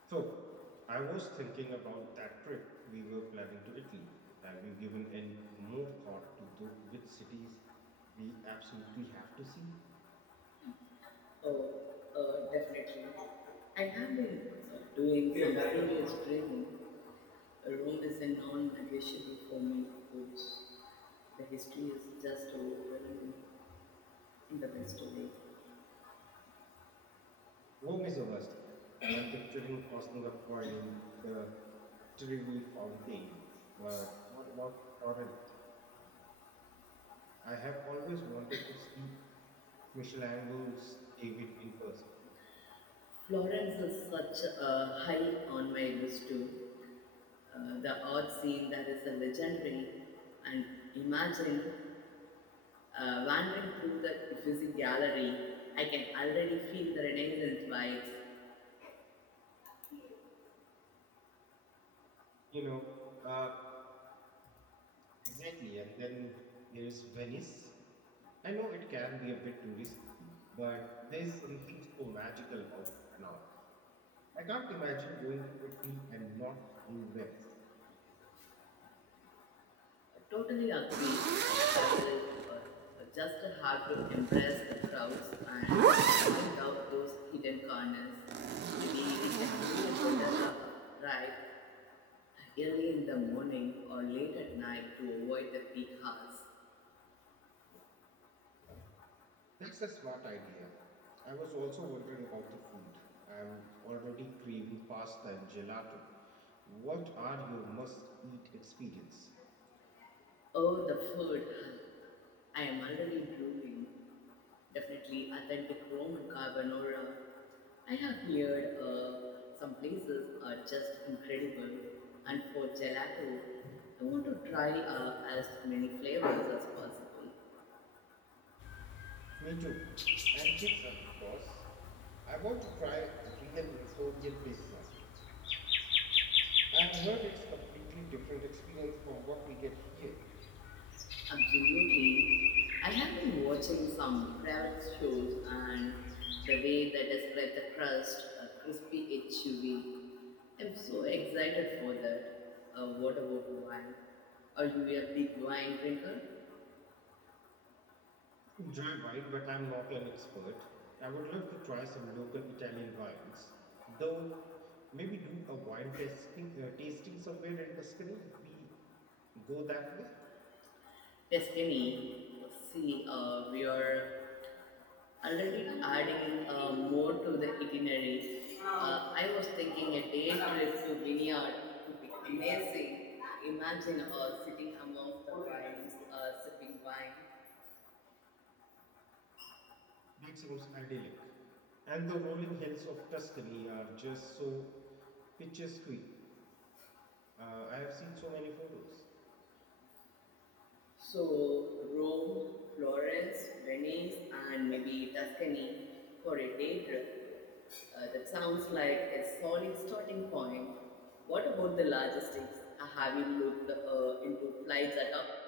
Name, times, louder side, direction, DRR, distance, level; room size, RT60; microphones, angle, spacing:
voice 1, 0.1-0.6 0.9-2.6 2.8-4.1 4.4-7.6 8.1-9.8 27.8-28.5 29.0-31.5 32.2-33.4 33.8-35.3 37.4-39.2 39.9-42.1 62.5-62.9 63.2-63.5 65.2-66.3 66.7-67.7 68.4-72.9 73.1-73.4 74.3-76.6 76.9-77.4 99.6-100.7 101.2-109.3 129.4-129.8 130.3-131.7 132.3-134.9 136.7-140.2 158.6-160.6 161.0-163.5 163.9-164.3 164.9-168.7 169.3-170.1 190.2-191.3 191.9-194.7 195.4-196.1 197.4-199.0, right 2 dB, 40° right, 0 dB, 2.2 m, -44 dB
voice 2, 12.1-13.3 13.8-14.4 15.0-16.6 17.6-19.8 20.1-20.6 21.7-22.0 22.2-23.3 24.5-25.3 29.0-29.3 38.5-38.6 43.3-46.5 47.5-49.9 50.4-50.6 50.9-51.7 52.9-54.2 54.4-55.4 55.8-58.0 80.3-81.3 81.7-82.6 83.2-84.6 84.9-85.2 85.5-85.8 86.3-87.1 87.4-88.1 88.8-90.5 91.0-91.3 92.6-96.2 110.5-111.6 112.5-113.9 114.7-115.6 115.9-117.1 117.9-119.2 119.6-121.8 122.3-123.4 124.0-127.3 141.3-142.3 142.8-144.7 145.0-145.9 146.5-149.8 150.6-152.2 152.7-153.8 154.6-156.2 165.9-166.0 171.3-172.0 172.7-174.0 175.2-178.2 178.6-181.6 182.1-184.3 184.6-186.3 186.8-187.1 201.1-201.6 201.9-202.4 202.8-203.3 203.7-205.7 206.2-207.0 207.7-210.7 211.3-212.4 212.8-215.2, left 4 dB, 90° left, 0 dB, 1.9 m, -37 dB
sound 1, 80.9-82.7 83.9-86.5 88.3-90.6, right 8 dB, 60° right, 0.7 m, -32 dB
sound 2, 128.6-146.6, left 8 dB, 70° left, 0.8 m, -36 dB
28.0 x 10.0 x 3.4 m, 2.4 s
cardioid pair, 90°, 20 cm